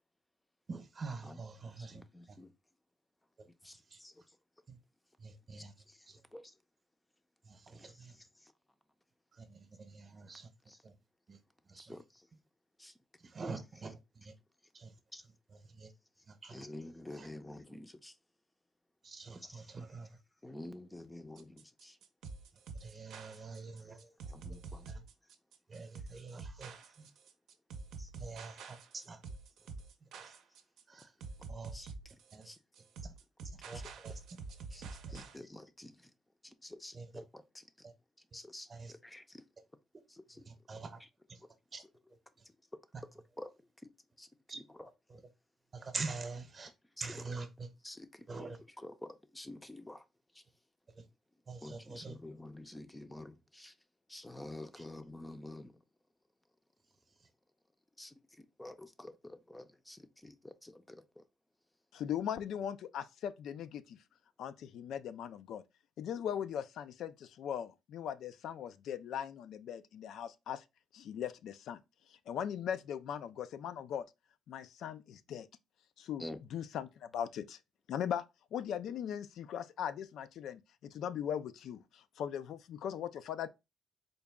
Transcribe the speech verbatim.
Ah, no, no, no sé. In the name of Jesus. In the name of Jesus. In the mighty name of Jesus. In the mighty name of Jesus. Saka mama Siki Barukata Siki Tatsakapa. So the woman didn't want to accept the negative until he met the man of God. It is well with your son. He said it is well. Meanwhile, the son was dead, lying on the bed in the house as she left the son. And when he met the man of God, he said, man of God, my son is dead. So mm. do something about it. Remember, what you are doing in secret, ah, this my children, it will not be well with you. For the because of what your father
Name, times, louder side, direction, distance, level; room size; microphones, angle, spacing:
voice 1, 0.7-2.0 5.2-5.7 7.8-7.9 9.5-9.6 9.9-10.5 11.3-11.4 11.7-11.8 13.3-14.0 14.2-14.3 14.8-14.9 15.8-15.9 16.4-16.6 17.2-17.3 19.0-20.1 22.8-24.0 25.7-26.7 28.2-28.5 29.1-29.2 30.9-31.1 31.5-31.7 32.3-32.5 33.0-33.1 33.7-34.1 36.9-37.2 38.7-38.9 40.5-41.0 41.7-41.8 44.5-44.6 45.7-46.7 47.0-47.7 48.3-48.6 51.5-52.1, right 4 dB, 40° right, 0.8 m, -44 dB
voice 2, 1.8-2.5 3.6-4.1 5.9-6.0 6.3-6.5 10.7-10.8 11.8-12.0 12.8-12.9 15.1-15.2 16.5-18.1 19.5-19.6 20.4-22.0 24.3-24.9 28.0-28.1 28.9-29.0 31.7-31.9 32.5-32.6 33.7-33.8 34.7-34.8 35.1-35.9 36.4-37.6 38.3-39.4 40.1-40.4 41.0-41.1 41.8-41.9 43.4-43.5 44.2-44.3 44.5-44.9 46.0-46.1 47.0-47.2 47.8-48.5 48.8-50.0 51.6-53.7 54.1-55.7 58.0-58.1 58.6-61.2 76.2-76.4, left 1 dB, 10° left, 0.5 m, -49 dB
sound 1, 21.4-35.4, right 4 dB, 80° right, 0.6 m, -47 dB
voice 3, 61.9-64.0 64.4-65.6 66.0-70.6 70.9-71.8 72.3-74.1 74.5-75.5 76.0-76.2 76.5-77.6 77.9-78.2 78.5-83.5, left 9 dB, 75° left, 0.3 m, -39 dB
3.9 x 2.2 x 3.5 m
cardioid pair, 90°, 0 cm